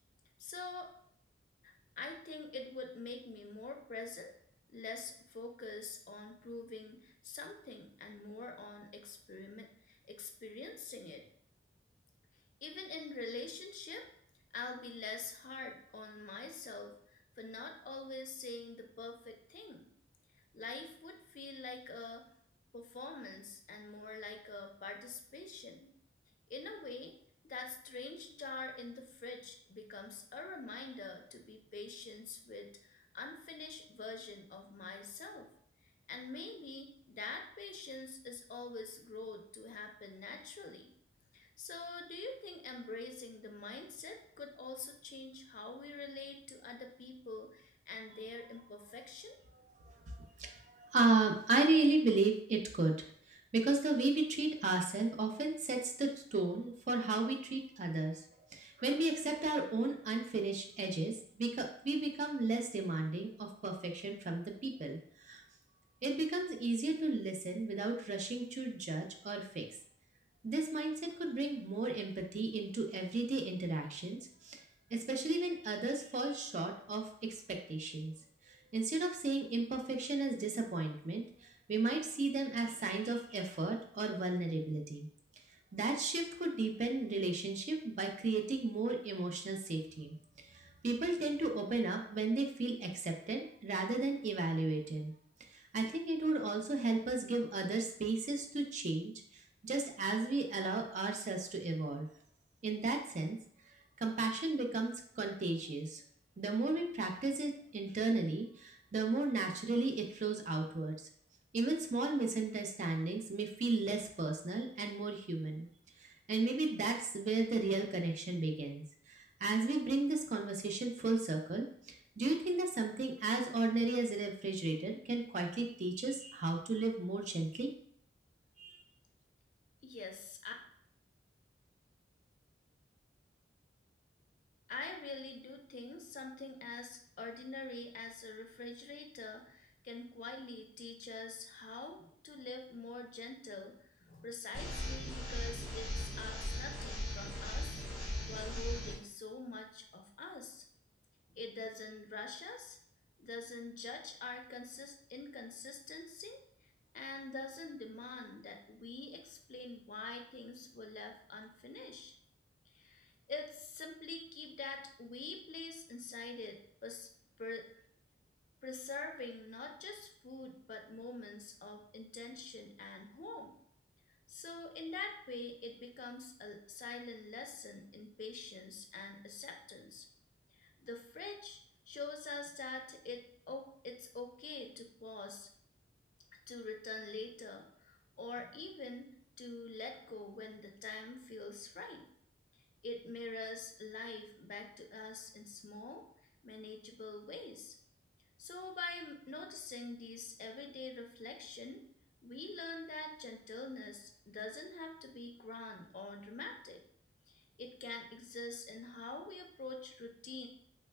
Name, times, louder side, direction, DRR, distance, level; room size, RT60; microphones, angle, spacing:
voice 1, 0.4-0.9 1.6-4.3 4.7-11.2 12.6-14.1 14.5-19.9 20.5-22.3 22.7-25.9 26.5-27.1 27.4-35.5 36.1-40.9 41.3-49.4 129.8-130.5 134.7-147.8 148.3-150.6 151.3-152.8 153.2-156.4 156.9-162.1 162.7-167.1 167.4-167.7 168.6-173.6 174.3-180.1 180.5-181.6 181.9-185.5 186.5-189.1 189.4-192.0 192.8-196.0 196.4-197.7 198.4-201.8 202.2-206.8 207.3-210.5, left 3 dB, 45° left, 4 dB, 0.4 m, -46 dB
voice 2, 49.9-58.2 58.5-65.0 65.3-65.4 66.0-69.7 70.4-70.9 71.2-74.2 74.4-74.6 74.9-77.1 77.7-78.1 78.7-85.1 85.7-90.2 90.5-95.1 95.5-99.1 99.6-102.1 102.6-103.4 104.0-106.0 106.4-111.0 111.5-115.7 116.3-127.7 128.6-128.8, right 3 dB, 45° right, 4 dB, 0.4 m, -34 dB
sound 1, 144.5-148.9, left 1 dB, ahead, 1.0 m, -39 dB
3.1 x 2.1 x 3.2 m, 0.64 s
head